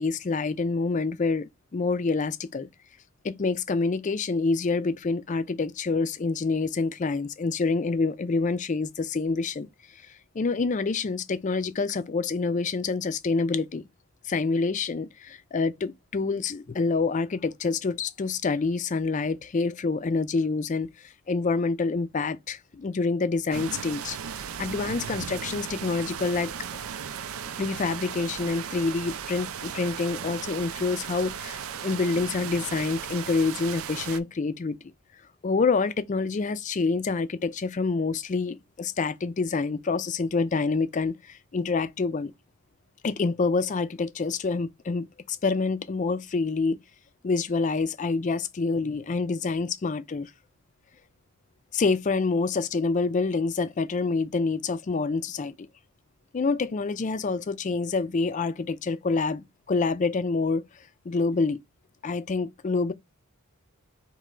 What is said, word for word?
slide and movement were more realistical. It makes communication easier between architectures, engineers, and clients, ensuring every- everyone shares the same vision. You know, in addition, technological supports innovations and sustainability. Simulation uh, to, tools allow architectures to, to study sunlight, airflow, energy use, and environmental impact during the design stage. Advanced constructions technological like prefabrication and three D print, printing also influence how buildings are designed, encouraging innovation and creativity. Overall, technology has changed architecture from mostly static design process into a dynamic and interactive one. It empowers architectures to em- em- experiment more freely, visualize ideas clearly, and design smarter, safer, and more sustainable buildings that better meet the needs of modern society. You know, technology has also changed the way architecture collab collaborate and more globally. I think global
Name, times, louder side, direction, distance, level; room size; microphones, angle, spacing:
voice 1, 0.0-2.7 3.2-9.7 10.3-13.8 14.2-20.9 21.3-24.2 24.6-26.5 27.6-34.8 35.4-42.3 43.0-46.8 47.2-50.3 51.7-55.5 56.3-60.6 61.1-61.6 62.0-62.9, left 4 dB, 35° left, 0.4 m, -27 dB
sound 1, 23.5-34.2, right 8 dB, 75° right, 0.4 m, -36 dB
4.3 x 3.0 x 3.7 m
head